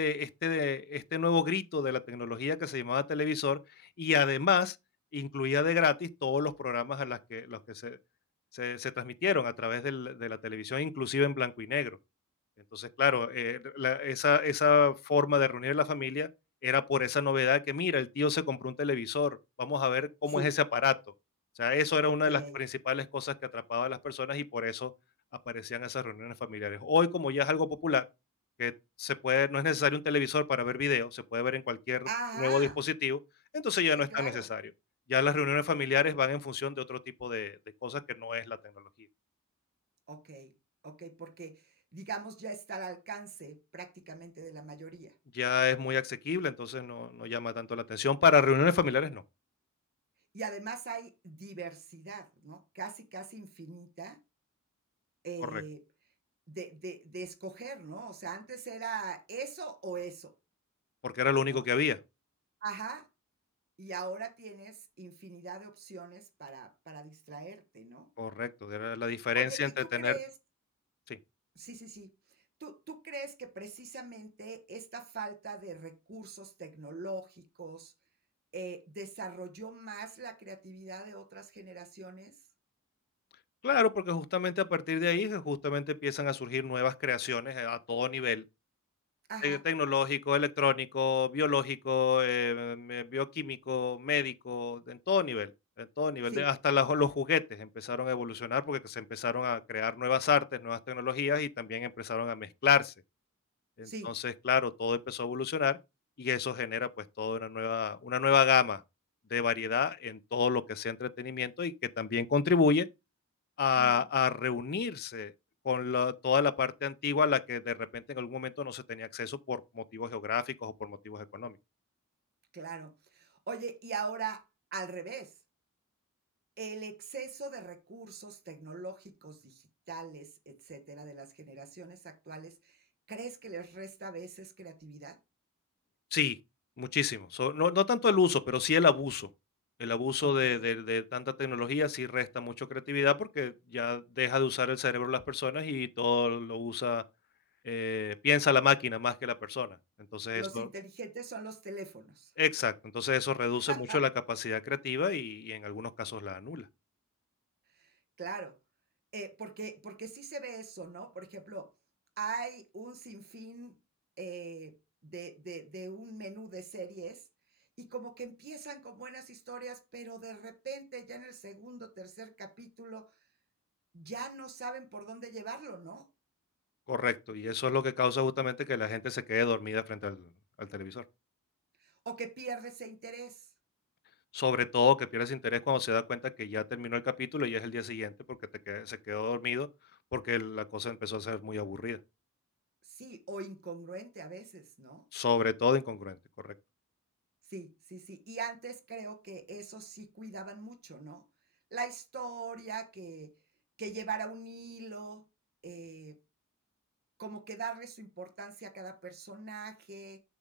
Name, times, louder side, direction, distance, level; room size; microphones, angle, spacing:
voice 1, 0.0-3.6 4.0-4.8 5.1-8.0 8.5-11.9 12.7-16.3 16.6-20.9 21.6-24.9 25.5-28.0 28.6-28.7 29.0-32.1 32.4-33.2 33.5-34.6 35.1-38.9 45.4-49.2 55.4-55.6 61.0-62.0 68.2-70.1 83.6-88.4 89.4-95.5 95.8-102.9 103.8-105.8 106.2-108.8 109.3-112.9 113.6-115.3 115.6-121.5 136.1-136.4 136.8-139.3 139.8-147.0 147.6-149.8 150.1-150.7 152.4-156.7 176.9-180.3 180.6-181.0 184.3-188.4 188.7-189.7 190.1-192.0 195.1-196.2 196.4-196.5, left 6 dB, 45° left, 0.5 m, -29 dB
voice 2, 22.0-22.6 32.1-32.8 34.1-34.5 40.1-40.5 40.8-41.6 41.9-45.1 50.3-54.2 55.2-55.8 56.5-60.3 61.4-61.7 62.6-63.1 63.8-68.1 69.3-69.6 69.9-70.3 71.6-72.1 72.6-77.9 78.5-82.3 89.3-89.6 96.3-96.5 103.8-104.1 113.8-114.0 122.5-124.4 124.7-125.3 126.6-132.8 133.1-135.2 140.2-140.6 150.3-152.3 153.7-154.0 157.8-157.9 158.2-158.5 159.1-161.7 162.2-163.7 164.2-164.7 165.0-167.2 167.8-173.1 173.9-176.1 182.0-183.4 192.9-195.0 197.5-201.2 201.7-203.3 203.8-205.2 205.6-206.1 207.2-210.2, right 4 dB, 45° right, 1.1 m, -41 dB
7.0 x 6.2 x 3.7 m
head